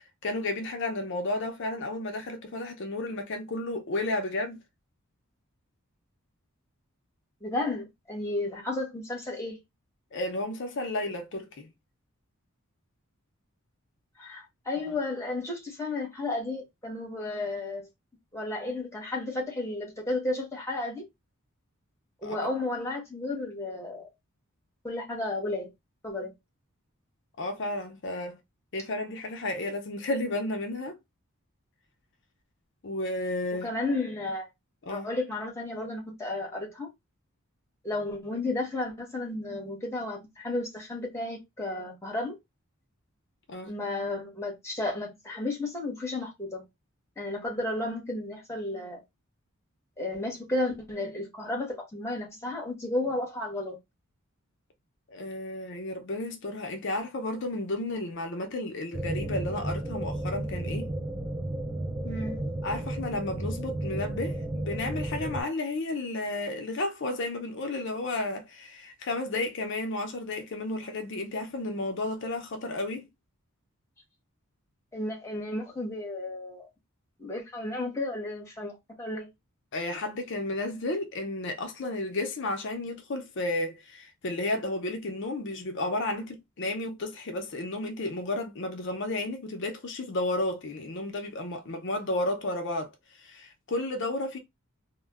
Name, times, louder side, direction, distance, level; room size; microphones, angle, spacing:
voice 1, 0.2-4.6 10.1-11.7 22.2-22.5 27.4-28.4 28.7-31.0 32.8-33.7 34.8-35.1 43.5-43.7 55.1-60.9 62.6-73.0 79.7-92.9 93.2-94.4, left 2 dB, 55° left, 0.5 m, -32 dB
voice 2, 7.4-9.6 14.2-17.9 18.3-21.0 22.2-24.1 24.8-25.7 26.0-26.3 33.6-34.5 34.9-36.9 37.8-42.3 43.7-46.6 47.2-49.0 50.0-53.8 62.0-62.4 74.9-76.7 77.2-79.3, left 2 dB, 10° left, 0.9 m, -33 dB
sound 1, 58.9-65.4, right 1 dB, 15° right, 0.4 m, -33 dB
2.2 x 2.1 x 3.3 m
head